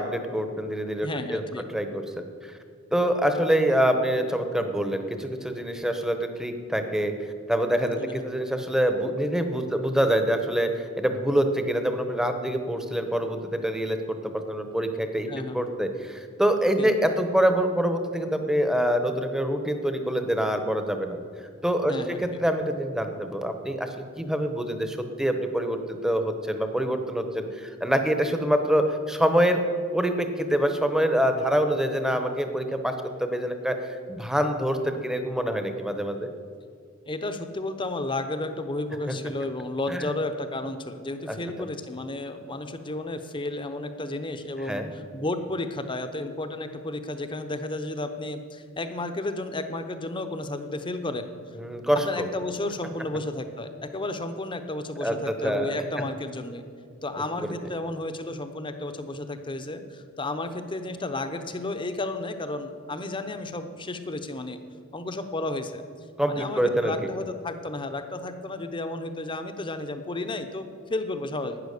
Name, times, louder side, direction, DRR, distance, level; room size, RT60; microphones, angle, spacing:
voice 1, 0.0-1.4 1.7-2.5 2.9-7.1 7.5-21.2 21.6-29.6 29.9-33.8 34.1-36.3 39.1-39.2 39.9-40.1 41.3-41.4 44.7-44.9 51.6-52.3 55.0-55.7 57.4-57.5 66.2-67.1, equal, 5° right, 6 dB, 0.9 m, -25 dB
voice 2, 1.0-1.6 8.0-8.2 15.3-15.6 16.8-16.9 21.9-22.2 37.1-51.3 52.0-56.6 57.0-64.6 64.9-65.8 66.3-71.6, left 2 dB, 25° left, 9 dB, 0.8 m, -32 dB
12.0 x 9.1 x 6.6 m, 2.3 s
head